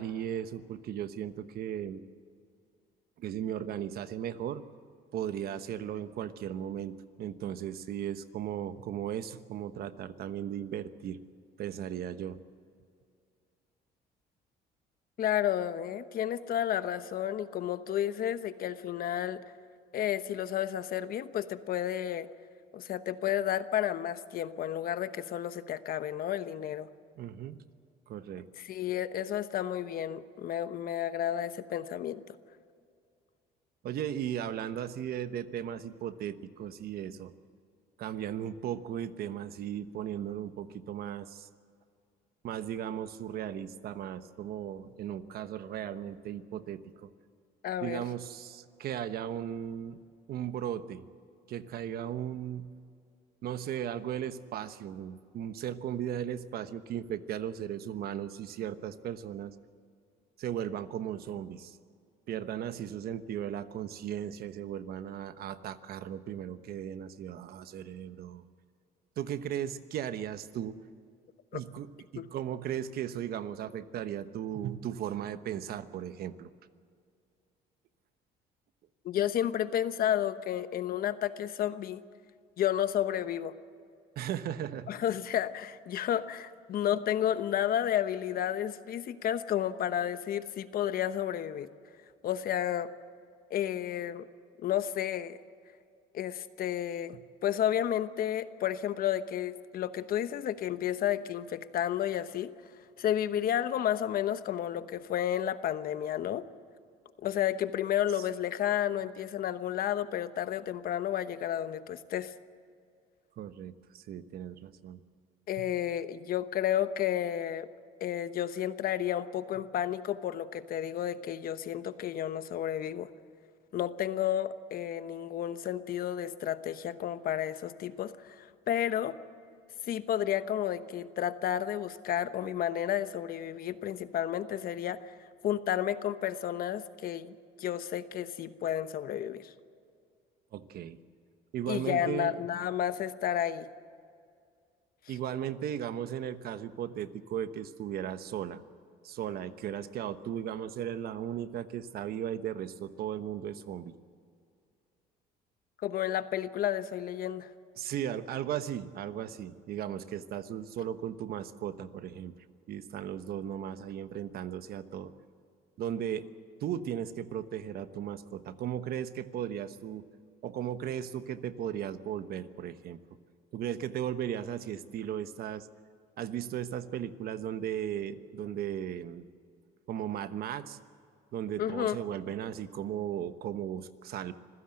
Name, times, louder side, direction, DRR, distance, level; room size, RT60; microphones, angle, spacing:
voice 1, 0.0-2.0 3.2-4.6 5.1-11.2 11.6-12.4 27.2-27.6 28.1-28.5 33.8-37.3 38.0-41.5 42.4-47.1 47.8-50.0 50.3-51.1 51.5-52.7 53.4-59.5 60.4-61.8 62.3-68.4 69.2-70.8 71.5-76.5 84.2-84.9 97.1-97.2 113.4-115.0 115.6-115.7 140.5-141.0 141.5-142.3 145.1-148.6 149.0-153.9 157.8-162.3 162.7-165.1 165.8-166.3 166.6-170.0 170.4-173.0 173.5-175.7 176.2-179.3 179.9-180.8 181.3-184.3, right 10 dB, 65° right, 12 dB, 1.1 m, -36 dB
voice 2, 15.2-19.4 19.9-22.3 22.7-26.9 28.6-32.2 47.6-48.0 71.5-71.6 72.2-72.3 79.0-82.0 82.6-83.5 84.9-91.7 92.2-92.9 93.5-94.3 94.6-95.4 96.1-102.5 103.0-106.5 107.2-112.3 115.5-117.7 118.0-123.1 123.7-129.2 129.9-135.1 135.4-139.5 141.7-143.7 155.8-157.5 181.6-182.0, left 10 dB, 60° left, 12 dB, 1.0 m, -31 dB
26.0 x 16.0 x 7.8 m, 2.3 s
cardioid pair, 110°, 17 cm